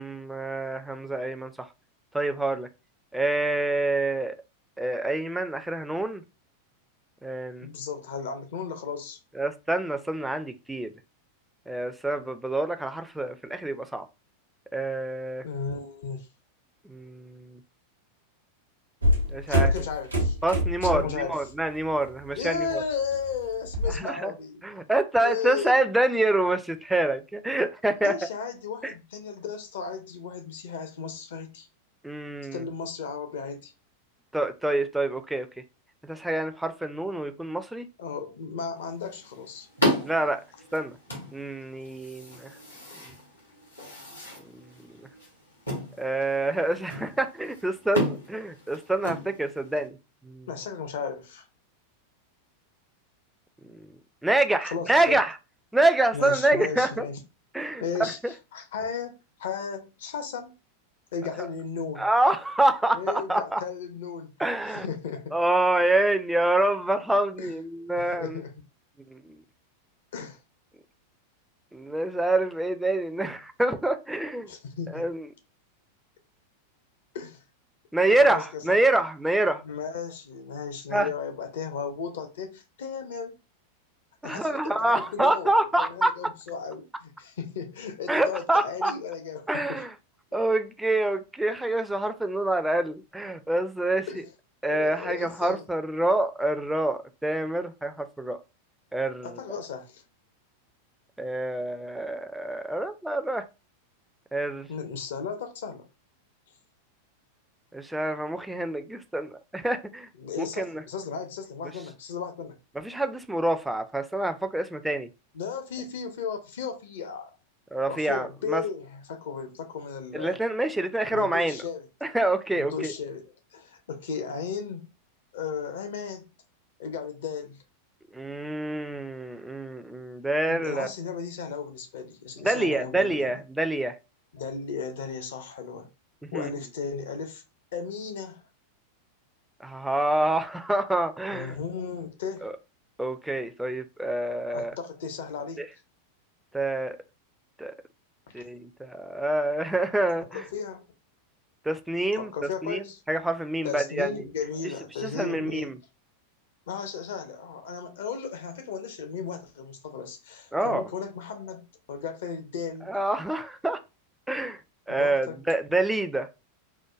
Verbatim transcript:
مم، آه، همزة أيمن صح. طيب هقولك. آه، آه، أيمن آخرها نون. آه، بالظبط، هل عندك نون؟ لا خلاص. استنى استنى عندي كتير. آه، بس أنا ب- بدورلك على حرف في الآخر يبقى صعب. آه، مم. مم، مش عارف. شكلك مش عارف. خلاص نيمار شكلك مش نيمار عارف. لا نيمار مشيها نيمار. يس ماشي عادي. انت انت سايب دانيال ومشيتها لك. ماشي عادي، واحد دانيال ده يا اسطى عادي، واحد مسيحي قاعد في مصر عادي. مم، تتكلم مصري عربي عادي. ط- طيب طيب اوكي اوكي. انت عايز حاجة يعني في حرف النون ويكون مصري. اه ما, ما عندكش خلاص. لا لا استنى. نين. آه، استنى استنى هفتكر صدقني. لا شكلك مش عارف. ناجح خلاص اختار. ناجح ناجح استنى ماشي ماشي ناجح. ماشي ماشي. ح ح حسن. ارجع تاني للنون. ارجع تاني للنون. اه يعني يا رب ارحمني. ن- مش عارف ايه تاني. خلاص نيرة كده صح. نيرة نيرة. ماشي ماشي ها. نيرة، يبقى ت مربوطة ت. تامر. حاسس انت بتعاني كل يوم، انت بتعاني جاوب بسرعة قوي. انت تقعد تعاني وانا جاوب. اوكي اوكي حاجة مش بحرف النون على الأقل. بس ماشي. أه حاجة لسه. بحرف الراء الراء تامر حاجة بحرف الراء. الر. اعتقد سهل. أه... لا لا. الر. م- مش سهلة، اعتقد سهلة. مش عارف مخي هنج استنى. ايه استسلم ممكن. استسلم عادي، استسلم واحد منك، مش استسلم واحد منك. مفيش حد اسمه رافع فاستنى هفكر اسم تاني. ده في في في في رفيع. رفيع رفيع ب. مس... فاكره فاكره من ال- الاتنين ماشي الاتنين من اخرهم الضوء عين. الشارد. اوكي من الضوء اوكي. الشارد. اوكي عين. آه عماد. ارجع للدال. مم، مم، مم. انا دال. حاسس ان اللعبه دي سهله قوي بالنسبه لي، سهله داليا قوي داليا قوي. داليا. ده اللي ده اللي صح حلوه. والف تاني الف. امينه. آه. مهم. ت. اوكي طيب آه... اعتقد دي سهله عليك. ت ت ت ت آه. فكر فيها. تسنيم فكر فيها تسنيم كويس. حاجة بحرف الميم بقى دي تسنيم يعني. مفيش جميله، مفيش أسهل من تسنيم جميل. الميم. اه س- سهله. اه انا انا اقول له احنا على فكره ما قلناش مين واحد غير مصطفى بس. فانا ممكن اه اقول لك محمد وارجع لك تاني للدال. آه. آه، براحتك. د- داليدا.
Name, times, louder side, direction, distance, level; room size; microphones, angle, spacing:
voice 1, 0.0-1.7 2.1-2.7 3.1-4.4 4.8-6.2 7.2-7.7 9.4-10.9 11.7-14.1 14.7-15.5 16.8-17.6 19.3-19.7 20.4-22.8 23.9-24.3 24.6-28.1 28.8-28.9 32.0-32.6 34.3-35.5 36.0-37.9 40.0-40.4 40.7-41.0 41.3-42.5 44.5-45.1 46.0-50.0 50.2-50.5 53.6-53.9 54.2-55.4 55.7-57.1 57.5-57.8 58.2-58.3 62.0-63.6 64.4-64.9 65.3-68.4 69.1-69.4 71.7-74.5 74.9-75.3 77.9-79.6 80.9-81.1 84.2-86.3 88.1-88.9 89.5-89.9 90.3-94.2 94.6-98.4 98.9-99.4 101.2-103.4 104.3-104.7 107.7-110.1 110.4-110.8 112.8-115.1 117.7-118.6 120.1-121.6 122.0-122.9 128.1-130.9 132.4-134.0 136.2-136.5 139.6-141.6 142.4-142.5 143.0-144.7 145.6-145.7 146.5-147.0 147.6-147.7 148.3-150.4 151.7-154.3 155.0-155.8 160.5-160.8 162.9-163.8 164.3-164.6 164.9-166.3, right 2 dB, 5° right, 0.3 m, -27 dB
voice 2, 7.6-9.2 15.4-16.3 19.5-20.4 20.8-21.4 22.3-24.6 25.2-25.8 28.0-31.7 32.5-33.7 38.0-39.7 50.5-51.4 54.6-55.2 56.1-57.2 57.8-58.2 58.5-59.1 59.4-60.5 61.1-62.1 62.9-64.3 64.6-65.4 67.4-67.5 68.0-68.5 70.1-70.4 74.5-75.1 77.1-77.4 78.1-78.4 79.6-83.4 84.2-89.8 94.1-94.2 94.7-95.6 99.2-100.0 104.7-105.9 110.2-112.6 115.3-117.3 117.9-120.4 121.1-121.8 122.5-124.9 125.3-126.3 126.8-127.6 130.5-133.4 134.3-135.9 136.3-137.4 137.7-138.4 141.3-142.5 144.5-145.6 150.3-150.8 152.1-153.0 153.6-155.7 156.7-162.9 164.9-165.4, left 6 dB, 60° left, 0.6 m, -35 dB
sound 1, 19.0-21.2 21.6-21.9 22.3-24.0, equal, 85° right, 0.8 m, -26 dB
sound 2, 38.8-49.9, left 1 dB, 80° left, 1.1 m, -34 dB
4.5 x 2.1 x 2.4 m
figure-of-eight pair, 90°, 0 cm